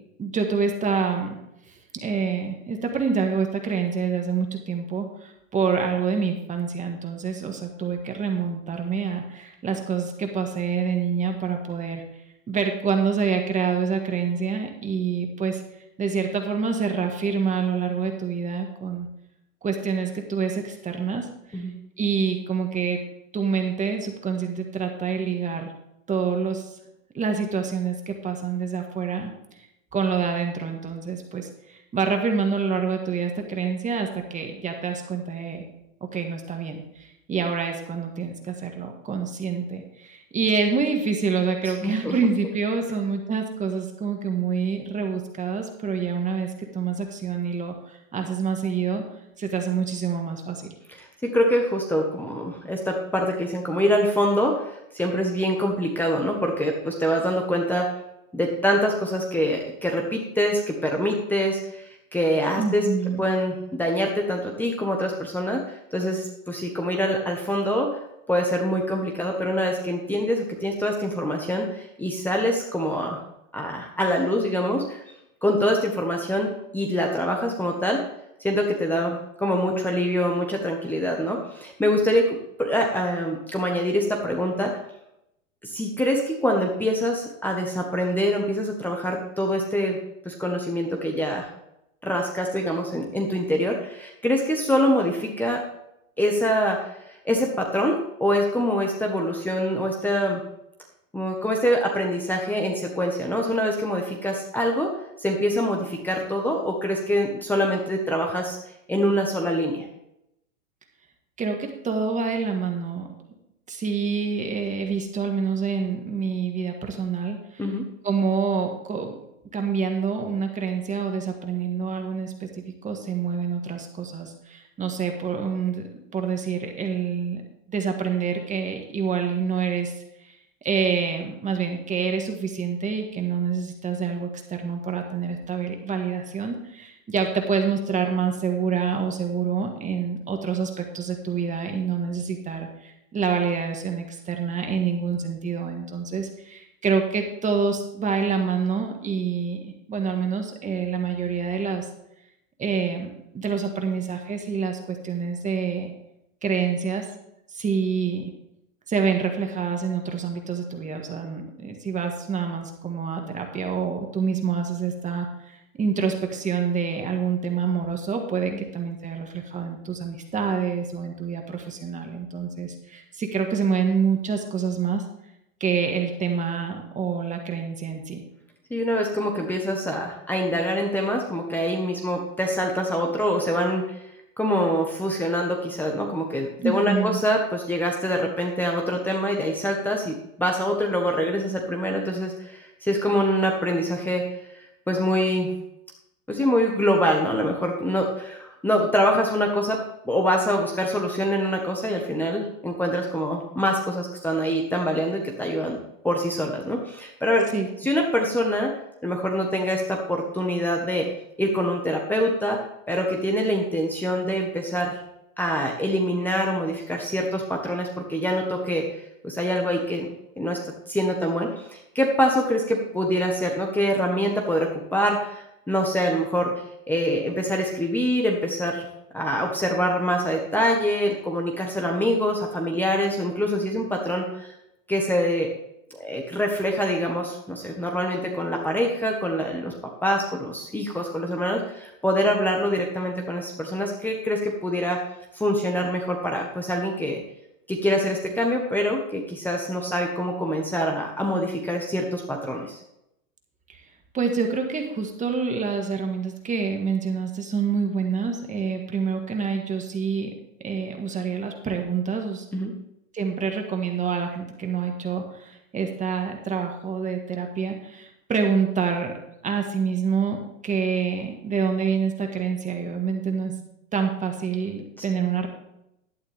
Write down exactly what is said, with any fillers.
yo tuve esta, eh, este aprendizaje o esta creencia desde hace mucho tiempo por algo de mi infancia. Entonces, o sea, tuve que remontarme a las cosas que pasé de niña para poder ver cuándo se había creado esa creencia y pues de cierta forma se reafirma a lo largo de tu vida con cuestiones que tú ves externas Ujú. y como que tu mente subconsciente trata de ligar todos los las situaciones que pasan desde afuera con lo de adentro. Entonces, pues vas reafirmando a lo largo de tu vida esta creencia hasta que ya te das cuenta de, ok, no está bien. Y ahora es cuando tienes que hacerlo consciente. Y es muy difícil, o sea, creo que al principio son muchas cosas como que muy rebuscadas, pero ya una vez que tomas acción y lo haces más seguido, se te hace muchísimo más fácil. Sí, creo que justo como esta parte que dicen, como ir al fondo, siempre es bien complicado, ¿no? Porque pues te vas dando cuenta de tantas cosas que, que repites, que permites, que haces, que Ujú. pueden dañarte tanto a ti como a otras personas. Entonces, pues sí, como ir al, al fondo puede ser muy complicado, pero una vez que entiendes o que tienes toda esta información y sales como a, a, a la luz, digamos, con toda esta información y la trabajas como tal, siento que te da como mucho alivio, mucha tranquilidad, ¿no? Me gustaría ah, ah, como añadir esta pregunta, si crees que cuando empiezas a desaprender o empiezas a trabajar todo este, pues, conocimiento que ya rascaste, digamos, en en tu interior, ¿crees que solo modifica esa ese patrón o es como esta evolución o esta como como este aprendizaje en secuencia, ¿no? O sea, una vez que modificas algo, ¿se empieza a modificar todo o crees que solamente trabajas en una sola línea? Creo que todo va de la mano. Sí, he visto, al menos en mi vida personal, Ujú, cómo co- cambiando una creencia o desaprendiendo algo en específico se mueven otras cosas. No sé, por, un- por decir, el desaprender que igual no eres, eh, más bien, que eres suficiente y que no necesitas de algo externo para tener esta val- validación, ya te puedes mostrar más segura o seguro en otros aspectos de tu vida y no necesitar la validación externa en ningún sentido. Entonces, creo que todos va de la mano y, bueno, al menos eh, la mayoría de las eh, de los aprendizajes y las cuestiones de creencias sí se ven reflejadas en otros ámbitos de tu vida. O sea, eh, si vas nada más como a terapia o tú mismo haces esta introspección de algún tema amoroso, puede que también se vea reflejado en tus amistades o en tu vida profesional. Entonces, sí creo que se mueven muchas cosas más que el tema o la creencia en sí. sí, una vez como que empiezas a a indagar en temas, como que ahí mismo te saltas a otro, o se van como fusionando quizás, ¿no? Como que de una Ujú. cosa, pues llegaste de repente a otro tema y de ahí saltas y vas a otro y luego regresas al primero. Entonces, sí es como un aprendizaje, pues muy, pues sí, muy global, ¿no? A lo mejor no no trabajas una cosa o vas a buscar solución en una cosa y al final encuentras como más cosas que están ahí tambaleando y que te ayudan por sí solas, ¿no? Pero a ver, Sí. si una persona a lo mejor no tenga esta oportunidad de ir con un terapeuta, pero que tiene la intención de empezar a eliminar o modificar ciertos patrones porque ya notó que pues hay algo ahí que, que no está siendo tan bueno, ¿qué paso crees que pudiera hacer, no? ¿Qué herramienta podría ocupar? No sé, a lo mejor eh, empezar a escribir, empezar a observar más a detalle, comunicarse a amigos, a familiares, o incluso si es un patrón que se eh, refleja, digamos, no sé, normalmente con la pareja, con la- los papás, con los hijos, con los hermanos, poder hablarlo directamente con esas personas. ¿Qué crees que pudiera funcionar mejor para pues alguien que, que quiera hacer este cambio, pero que quizás no sabe cómo comenzar a, a modificar ciertos patrones? Pues yo creo que justo las herramientas que mencionaste son muy buenas. Eh, primero que nada, yo sí eh, usaría las preguntas. Us- Ujú, Siempre recomiendo a la gente que no ha hecho este trabajo de terapia preguntar a sí mismo que de dónde viene esta creencia. Y obviamente no es tan fácil tener sí. una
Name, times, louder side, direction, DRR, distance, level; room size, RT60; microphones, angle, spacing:
voice 1, 0.2-1.4 2.0-12.0 12.5-15.6 16.0-19.1 19.6-21.6 22.0-23.0 23.3-25.7 26.1-26.7 27.1-29.3 29.9-35.6 36.1-49.0 49.4-50.7 62.6-63.2 111.4-113.1 113.7-117.6 118.0-119.1 119.5-127.4 127.7-129.9 130.2-130.3 130.6-151.9 152.6-155.9 156.4-157.1 157.5-158.3 158.9-175.0 175.6-178.2 186.6-187.2 207.5-207.7 253.7-253.8 254.1-260.3 260.6-262.5 263.1-269.1 269.4-273.5 273.9-275.5, right 6 dB, 20° right, 4 dB, 1.6 m, -27 dB
voice 2, 41.8-42.2 50.9-57.9 58.3-62.9 63.2-67.9 68.3-73.2 73.5-75.0 75.4-78.0 78.4-84.7 85.6-90.0 90.2-91.5 92.0-95.6 96.2-100.4 101.1-104.9 105.2-108.6 108.9-109.9 117.6-117.9 168.5-168.6 178.7-184.0 184.4-194.2 194.5-195.5 196.3-199.8 200.0-205.8 206.0-207.5 207.8-211.1 211.4-212.6 212.9-214.9 215.4-218.8 219.2-220.1 220.4-220.6 220.9-226.5 226.9-228.8 229.1-234.5 234.9-235.5 235.9-239.7 240.0-245.0 245.3-247.2 247.7-252.8 262.5-262.7 275.2-275.3, equal, 5° left, 1 dB, 1.4 m, -25 dB
11.5 x 11.0 x 3.5 m, 0.81 s
hypercardioid pair, 125°, 41 cm